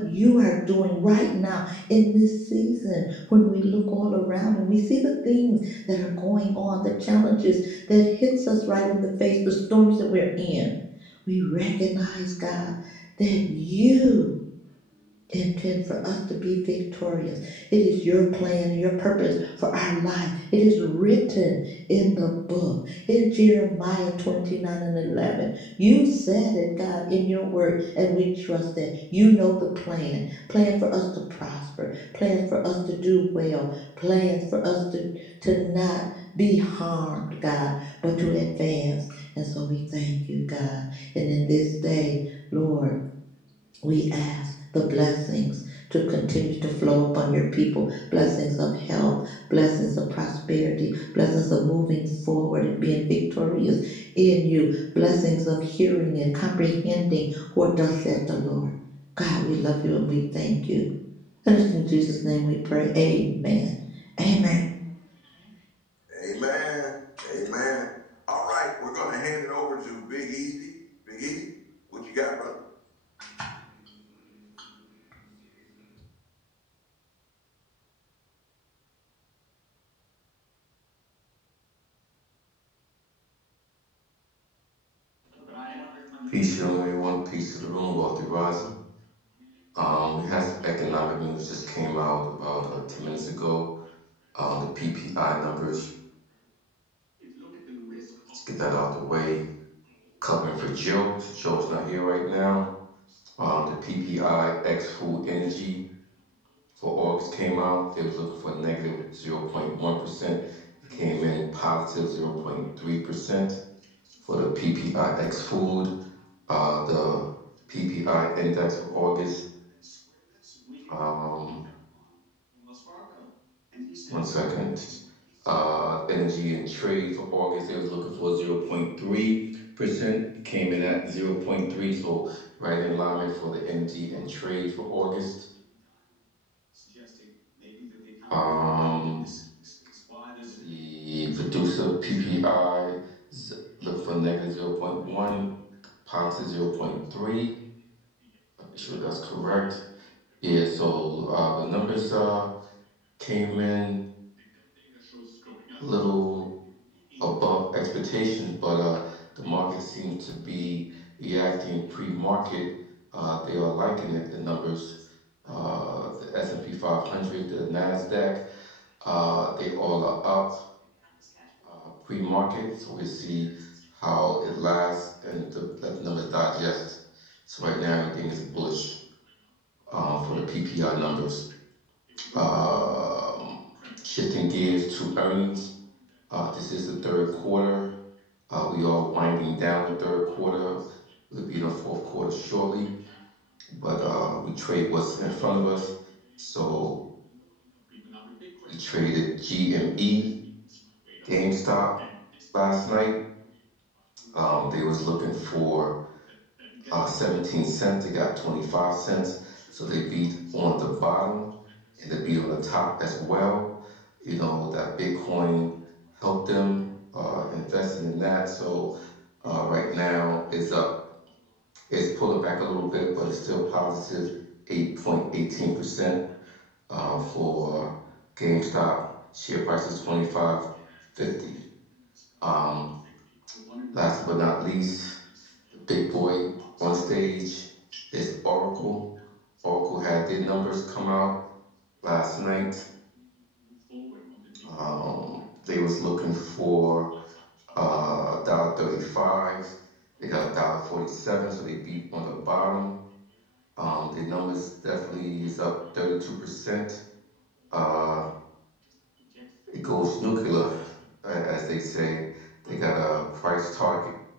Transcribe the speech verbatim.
you are doing right now in this season, when we look all around and we see the things that are going on, the challenges that hits us right in the face, the storms that we're in. We recognize, God, that you intend for us to be victorious. It is your plan and your purpose for our life. It is written in the book. In Jeremiah twenty-nine and eleven, you said it, God, in your word, and we trust that. You know the plan. Plan for us to prosper. Plan for us to do well. Plan for us to, to not be harmed, God, but to advance. And so we thank you, God. And in this day, Lord, we ask the blessings to continue to flow upon your people. Blessings of health, blessings of prosperity, blessings of moving forward and being victorious in you, blessings of hearing and comprehending what thus said the Lord. God, we love you and we thank you. And it's in Jesus' name we pray. Amen. Amen. Amen. Amen. All right, we're going to hand it over to Big Easy. Big Easy, what you got, brother? Peace to everyone. Peace to the room. Wealthy Rising. Um, we had some economic news just came out about uh, ten minutes ago. Uh, the P P I numbers. Let's get that out the way. Covering for Joe. So Joe's not here right now. Um, the P P I ex food energy for August came out. They was looking for negative zero point one percent. It came in positive zero point three percent for the P P I ex food. Uh, the P P I index for August. Um, one second. Uh, energy and trade for August, they was looking for zero point three percent. It came in at zero point three, so right in alignment for the energy and trade for August. Um, the producer P P I look for negative zero point one. Positive zero point three. Make sure that's correct. Yeah, so uh, the numbers uh, came in a little above expectations, but uh, the market seems to be reacting pre-market. Uh, they are liking it, the numbers. Uh, the S and P five hundred, the NASDAQ, uh, they all are up uh, pre-market, so we see how it lasts and the, let the numbers digest. So right now everything is bullish uh, for the P P I numbers. Uh, shifting gears to earnings. Uh, this is the third quarter. Uh, we are winding down the third quarter. We'll be in the fourth quarter shortly. But uh, we trade what's in front of us. So we traded G M E, GameStop last night. Um, they was looking for uh, seventeen cents. They got twenty-five cents. So they beat on the bottom and they beat on the top as well. You know, that Bitcoin helped them uh, investing in that. So uh, right now it's up. It's pulling back a little bit, but it's still positive eight point one eight percent uh, for GameStop. Share price is twenty-five fifty. Um, Last but not least, the big boy on stage is Oracle. Oracle had their numbers come out last night. Um, they was looking for uh, one dollar thirty-five. They got one dollar forty-seven, so they beat on the bottom. Um, the numbers definitely is up thirty-two percent. Uh, it goes nuclear, as they say. They got a price target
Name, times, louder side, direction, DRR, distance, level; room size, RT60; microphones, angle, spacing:
voice 1, 0.0-10.7 11.3-14.3 15.3-36.0 36.3-42.2 42.5-42.9 43.8-58.7 59.2-60.9 61.4-63.6 64.2-64.6 73.2-73.3, right 1 dB, 5° right, -7 dB, 0.3 m, -23 dB
voice 2, 66.1-66.9 67.2-67.9 68.3-70.8 71.1-71.5 71.9-72.5, left 2 dB, 70° left, 0 dB, 0.6 m, -30 dB
voice 3, 85.4-88.7 89.7-93.7 94.3-95.9 97.2-99.4 100.2-102.6 103.4-105.8 106.8-110.6 110.9-113.5 114.2-115.9 116.5-117.3 117.7-119.4 119.8-120.0 120.4-121.6 122.7-123.3 123.7-125.0 125.4-135.3 136.9-137.0 137.6-139.7 140.1-143.0 143.3-145.5 146.1-147.5 148.7-150.1 150.4-152.5 153.2-154.0 155.0-156.5 157.1-160.8 161.2-162.7 163.1-164.9 165.4-170.6 171.4-173.7 173.9-178.9 179.9-181.4 182.2-185.7 186.3-187.9 188.5-190.8 191.3-193.2 193.7-195.9 196.4-197.0 198.0-198.2 198.6-200.3 201.1-202.1 202.4-203.1 204.3-205.9 206.6-211.5 212.0-215.7 216.2-219.1 219.4-220.9 221.9-224.3 224.7-226.2 226.4-226.6 226.9-227.9 228.4-229.0 229.3-231.6 232.4-232.9 233.5-237.6 237.9-239.0 239.6-241.3 242.0-242.8 243.9-244.2 244.6-247.3 247.8-249.7 250.2-252.9 253.8-257.0 257.7-258.3 259.3-260.9 261.2-264.1, right 1 dB, 85° right, -3 dB, 0.8 m, -27 dB
2.4 x 2.1 x 2.7 m, 0.72 s
head